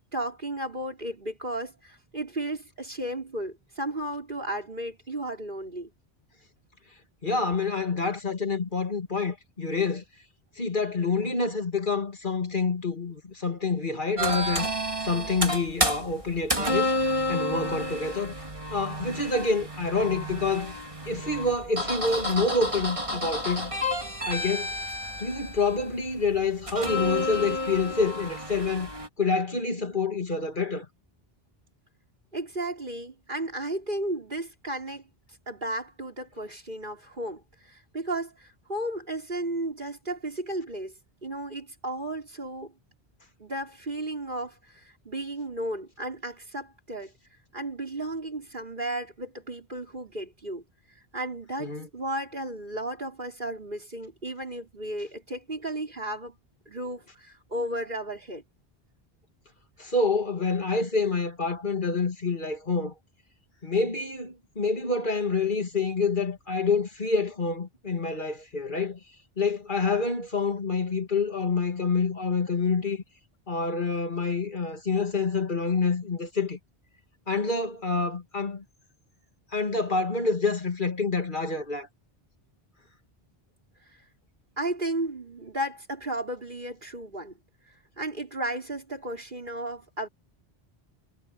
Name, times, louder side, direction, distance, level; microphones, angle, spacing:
voice 1, 0.1-5.9 32.3-35.1 35.5-40.9 41.2-42.7 43.4-47.1 47.5-50.6 51.1-56.4 56.6-58.4 83.9-84.0 84.6-87.4 88.0-90.1, right 1 dB, 50° right, 5.2 m, -34 dB
voice 2, 7.2-10.0 10.6-14.7 15.0-16.9 17.3-18.3 18.7-20.8 21.1-23.7 24.3-24.8 25.2-28.9 29.2-30.9 51.6-51.9 59.8-62.9 63.6-69.0 69.4-73.0 73.5-76.6 77.3-78.6 79.5-81.9, left 4 dB, 55° left, 2.2 m, -27 dB
sound 1, 14.2-29.1, left 1 dB, 30° right, 4.3 m, -31 dB
omnidirectional pair, 1.0 m